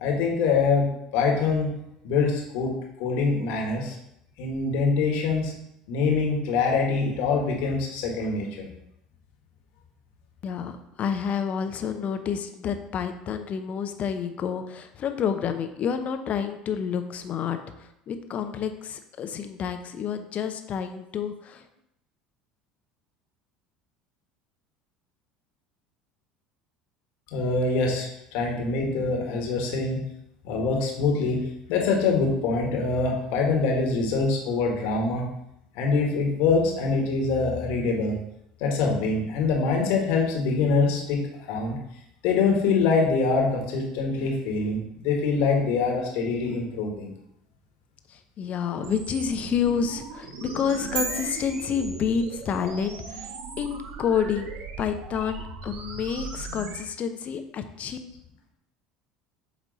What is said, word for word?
I think uh, Python builds code, coding manners, indentations, naming, clarity, it all becomes second nature. Yeah, I have also noticed that Python removes the ego from programming. You are not trying to look smart with complex uh, syntax, you are just trying to Uh, yes, trying to make, uh, as you're saying, uh, work smoothly. That's such a good point. Uh, Python values results over drama, and if it works and it is uh, readable, that's a win. And the mindset helps beginners stick around. They don't feel like they are consistently failing. They feel like they are steadily improving. Yeah, which is huge because consistency beats talent in coding. Python uh, makes consistency achieve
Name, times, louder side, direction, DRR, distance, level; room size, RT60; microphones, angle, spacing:
voice 1, 0.0-3.9 4.4-5.6 5.9-8.7 27.3-30.0 30.4-31.4 31.7-35.3 35.7-38.1 38.6-41.8 42.2-47.1, left 4 dB, 65° left, 0 dB, 1.5 m, -24 dB
voice 2, 10.4-21.6 48.4-54.5 54.8-58.0, left 7 dB, 45° left, 7 dB, 0.7 m, -29 dB
sound 1, 48.8-56.8, right 5 dB, 60° right, 0.9 m, -38 dB
sound 2, 51.0-52.7, right 4 dB, 45° right, 1.6 m, -34 dB
8.0 x 3.1 x 4.0 m, 0.80 s
hypercardioid pair, 70°, 3 cm